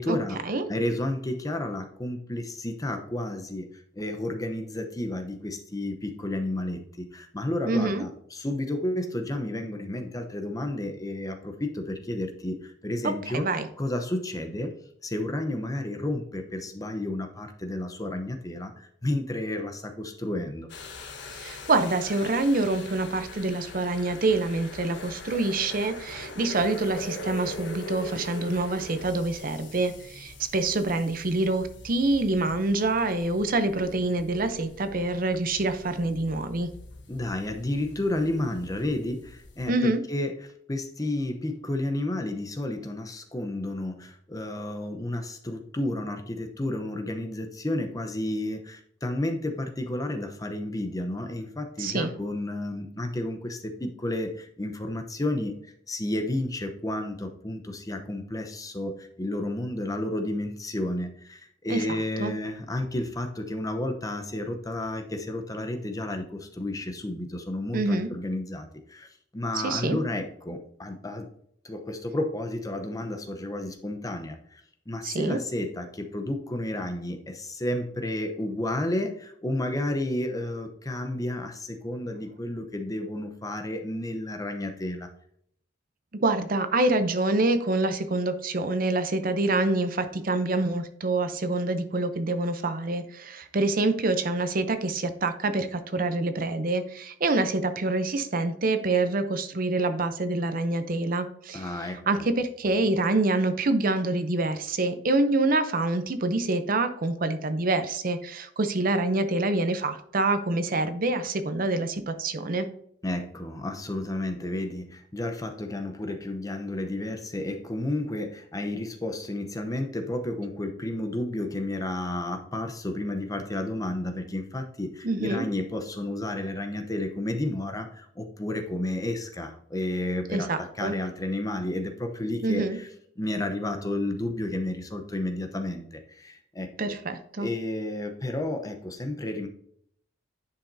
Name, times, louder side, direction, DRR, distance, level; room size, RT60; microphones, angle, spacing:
voice 1, 0.0-0.4 0.7-3.7 4.0-13.5 13.8-14.7 15.0-20.7 37.1-55.5 55.9-69.1 69.3-71.3 71.6-85.1 101.5-102.1 113.0-132.9 133.2-136.9 137.4-139.5, left 1 dB, 20° left, 6 dB, 0.8 m, -31 dB
voice 2, 7.7-8.0 13.0-13.7 21.4-36.7 39.7-40.0 51.8-52.1 61.7-61.9 62.2-62.3 67.7-68.1 69.5-70.0 75.0-75.4 86.1-112.7 125.0-125.4 130.3-130.9 132.4-132.8 136.8-137.5, right 2 dB, 50° right, 10 dB, 0.7 m, -26 dB
sound 1, 20.7-39.7, left 2 dB, 75° left, 1.1 m, -42 dB
10.0 x 5.7 x 2.7 m, 0.67 s
head